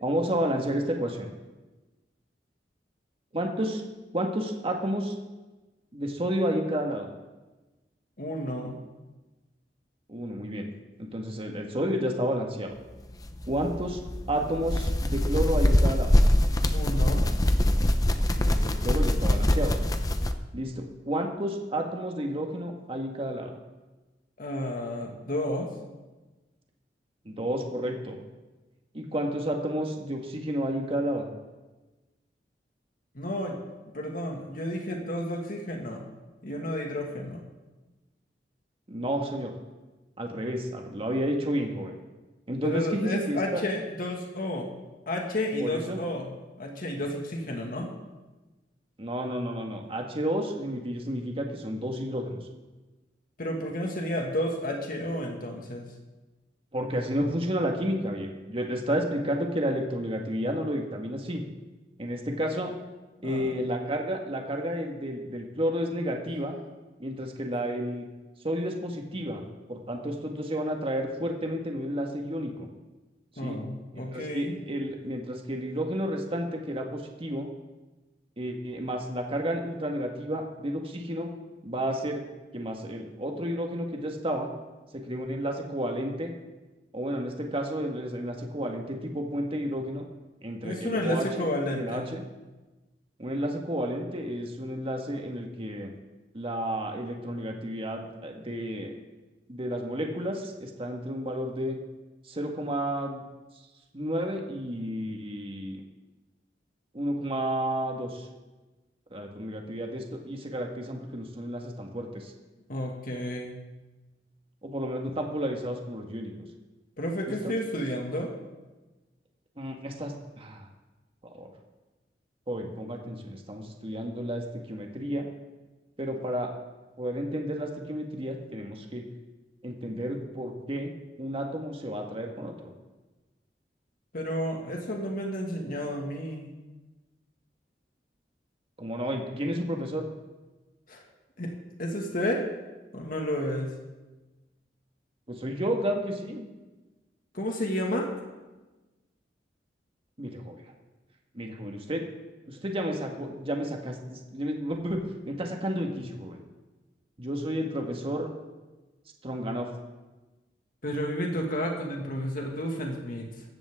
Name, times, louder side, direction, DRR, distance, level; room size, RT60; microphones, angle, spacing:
voice 1, 0.0-1.3 3.3-3.8 4.1-5.1 5.9-7.1 10.1-10.7 11.0-12.7 13.5-14.0 14.3-16.1 18.4-19.7 20.5-23.5 27.2-28.2 28.9-31.3 38.9-39.5 40.2-41.9 42.5-43.6 45.6-46.0 49.0-52.4 56.7-61.4 62.0-62.7 63.2-66.6 67.0-68.1 68.4-69.4 69.7-72.5 73.4-73.6 73.9-77.5 78.4-81.3 81.6-82.2 82.5-84.5 84.9-86.3 86.9-90.0 90.4-91.5 91.7-92.2 93.2-95.9 96.3-98.9 99.5-101.8 102.3-103.2 103.9-105.8 106.9-108.3 109.1-112.3 114.6-116.3 117.3-117.5 119.6-120.7 121.3-121.5 122.5-125.3 126.0-126.5 127.0-129.0 129.6-130.9 131.2-132.5 138.8-140.0 145.3-146.4 150.2-150.6 151.3-152.0 152.5-156.4 157.2-158.3 159.2-159.7, equal, 35° right, 2 dB, 1.7 m, -31 dB
voice 2, 8.2-8.8 16.7-17.3 24.4-25.7 33.1-33.6 33.9-36.1 36.4-37.4 42.6-44.7 45.1-46.3 46.6-47.9 53.4-55.9 63.2-63.5 73.4-74.6 90.6-92.1 112.7-113.6 117.0-118.3 134.1-136.5 140.9-141.0 141.4-141.5 141.8-142.4 142.9-143.7 147.3-148.1 160.8-163.3, left 1 dB, 55° left, 1 dB, 2.1 m, -31 dB
sound 1, 13.1-20.3, left 1 dB, 20° left, 0.8 m, -24 dB
15.5 x 14.0 x 3.7 m, 1.1 s
head